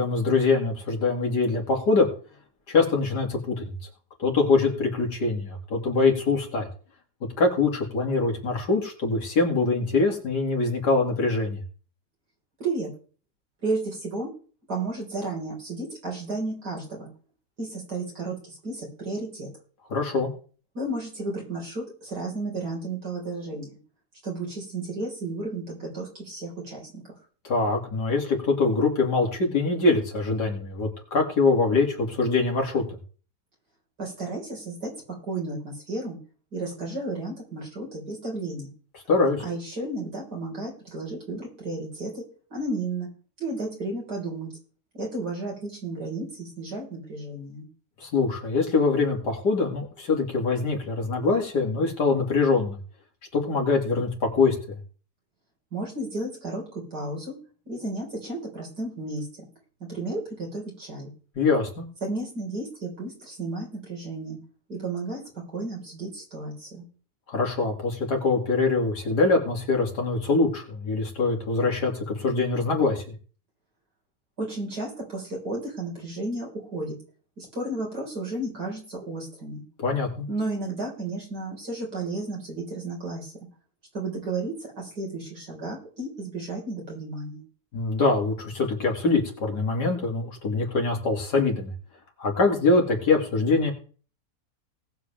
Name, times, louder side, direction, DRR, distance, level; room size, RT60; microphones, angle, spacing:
voice 1, 0.0-2.1 2.7-3.7 4.2-6.7 7.4-11.6 19.9-20.3 27.4-32.8 39.1-39.4 48.0-52.8 53.3-54.8 61.4-61.9 67.3-73.1 79.8-80.3 87.7-91.7 92.2-93.7, left 3 dB, 85° left, 1 dB, 3.1 m, -23 dB
voice 2, 12.6-12.9 13.6-14.3 14.7-17.1 17.6-19.5 20.8-23.8 24.2-27.0 34.0-36.2 36.5-38.7 39.4-43.1 43.4-44.5 44.9-47.7 55.7-57.4 57.7-59.5 59.8-61.1 62.0-64.4 64.7-66.9 74.4-77.0 77.4-79.6 80.3-83.5 83.9-87.4, right 2 dB, 85° right, -2 dB, 5.2 m, -33 dB
19.0 x 7.7 x 3.5 m, 0.41 s
omnidirectional pair, 1.7 m